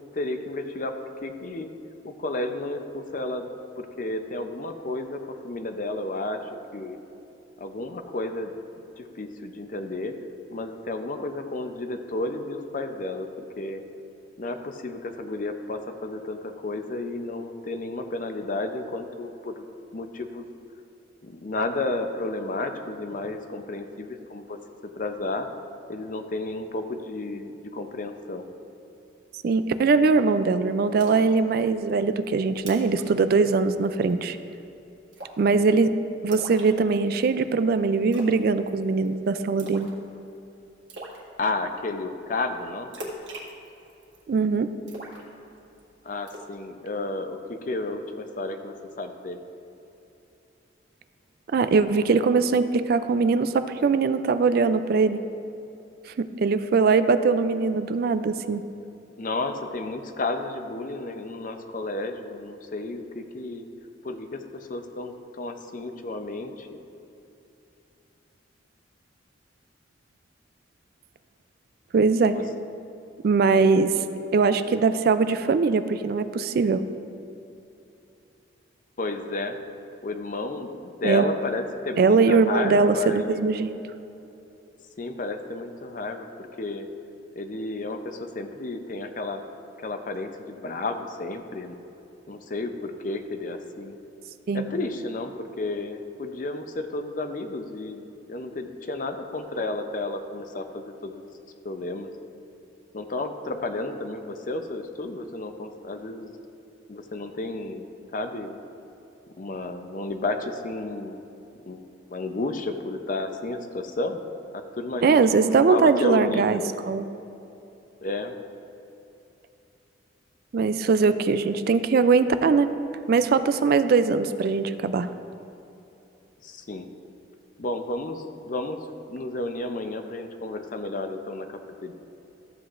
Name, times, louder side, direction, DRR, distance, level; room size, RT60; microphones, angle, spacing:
voice 1, 0.0-1.7 2.0-3.5 3.8-6.4 6.7-7.0 7.6-8.5 8.9-10.1 10.5-13.8 14.4-19.6 19.9-20.5 21.2-24.6 24.9-25.5 25.9-28.4 41.4-42.9 46.0-49.4 59.2-63.6 64.0-66.8 72.3-72.4 79.0-79.6 80.0-83.6 85.0-86.9 87.4-89.4 89.8-91.8 92.3-94.0 94.5-101.2 101.6-102.1 102.9-106.3 106.9-108.6 109.3-111.2 111.6-111.8 112.1-114.2 114.5-115.2 115.6-116.4 118.0-118.3 126.4-126.9 127.6-128.8 129.1-131.9, left 2 dB, 45° left, 7 dB, 0.6 m, -32 dB
voice 2, 29.4-34.4 35.4-35.9 36.2-39.9 44.3-44.7 51.5-55.2 56.2-58.6 71.9-72.4 73.2-74.0 74.3-76.8 81.0-81.3 82.0-83.7 94.5-94.7 115.0-116.6 116.9-117.1 120.5-122.7 123.1-125.1, right 4 dB, 55° right, 11 dB, 0.3 m, -21 dB
Splash splatter, 31.0-31.3 31.7-31.8 32.2-32.3 32.6-33.1 33.3-33.5 33.8-34.2 35.1-35.5 36.3-37.2 38.1-38.4 38.7-39.1 39.6-40.0 40.3-40.4 40.9-41.2 42.9-44.2 44.9-45.8 46.3-46.5, right 1 dB, 70° right, 1.8 m, -39 dB
14.0 x 7.7 x 2.5 m, 2.9 s
head